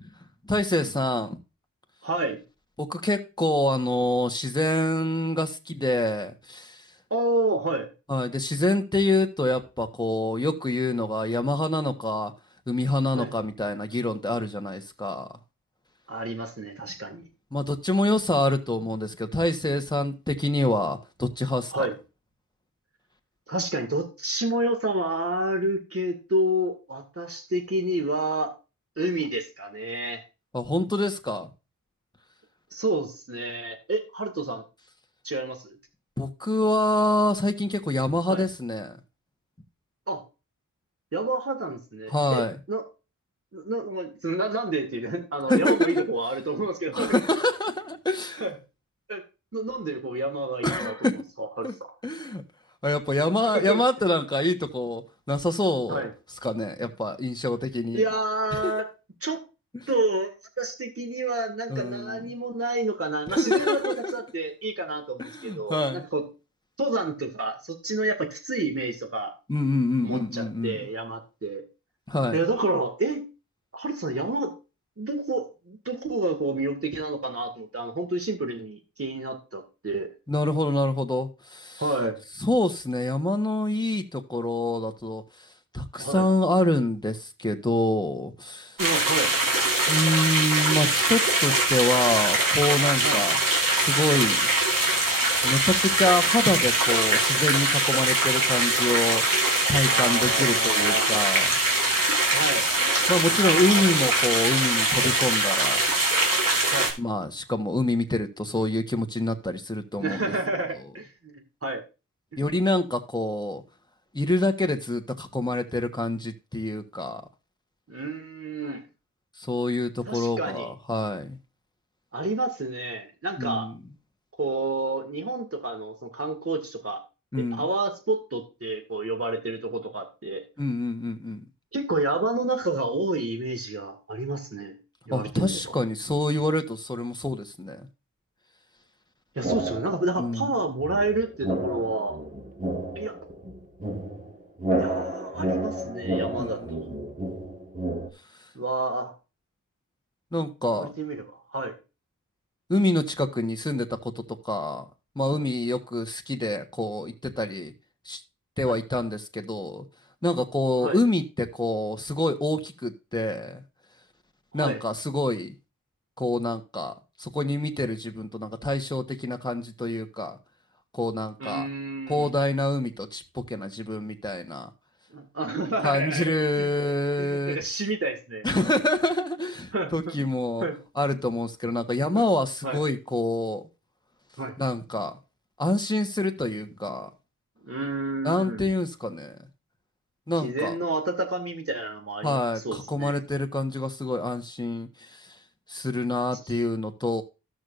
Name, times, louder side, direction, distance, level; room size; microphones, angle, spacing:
voice 1, 0.4-1.4 2.8-6.9 8.1-12.3 12.7-15.3 17.5-21.9 30.5-31.5 36.2-39.0 42.1-42.6 45.5-46.0 46.9-48.5 50.6-51.2 51.6-51.7 52.0-52.4 52.8-56.1 56.4-58.0 58.5-58.7 59.7-59.9 61.7-62.2 63.3-64.1 65.2-66.1 69.5-70.8 72.1-72.4 80.3-81.9 82.4-88.8 89.9-93.4 93.7-94.5 95.4-101.6 103.1-105.8 107.0-110.3 112.4-113.6 114.1-117.2 119.3-121.4 123.4-123.8 127.3-127.7 130.6-131.5 135.1-137.9 140.2-140.6 146.4-147.1 148.4-148.5 150.3-150.9 152.7-154.9 155.1-157.7 158.0-158.2 158.6-159.8 160.2-163.6 164.5-165.5 166.2-170.4 170.9-171.7 172.1-174.7 175.8-177.6 178.4-180.7 180.9-183.7 184.6-185.2 185.6-187.1 188.2-189.4 190.3-190.8 192.2-195.4 195.7-197.2, left 1 dB, 15° left, 1.3 m, -26 dB
voice 2, 2.0-2.4 7.1-7.9 13.1-13.3 16.1-17.3 21.7-21.9 23.5-28.5 29.0-30.2 32.7-34.6 35.2-35.8 38.3-38.4 40.1-40.2 41.1-42.8 43.5-47.2 48.4-48.5 49.1-49.2 49.5-50.9 51.4-51.7 53.5-53.8 55.9-56.1 57.9-58.8 59.2-59.4 59.9-66.3 66.8-69.3 70.0-71.6 72.3-73.2 73.7-74.5 75.0-80.1 81.8-82.2 86.0-86.3 88.8-89.3 93.0-93.2 99.9-101.1 102.3-102.7 103.3-103.9 106.7-106.9 110.0-111.8 117.9-118.8 120.1-120.7 122.1-123.7 124.4-127.0 127.4-130.4 131.7-134.8 135.1-135.6 139.4-142.2 143.0-143.2 144.8-146.9 148.6-149.1 150.7-151.3 151.5-151.8 158.7-158.8 160.8-161.0 164.5-164.8 171.4-172.3 175.1-176.7 177.2-178.5 179.7-180.1 180.6-180.8 182.6-182.8 184.4-184.5 187.6-188.7 190.4-192.4 192.6-193.2, right 2 dB, 45° right, 2.1 m, -29 dB
sound 1, 88.8-106.9, right 2 dB, 85° right, 2.7 m, -22 dB
sound 2, 139.4-140.3 140.8-148.1, right 1 dB, 25° right, 1.6 m, -31 dB
14.5 x 6.2 x 2.6 m
wide cardioid pair, 65°, 33 cm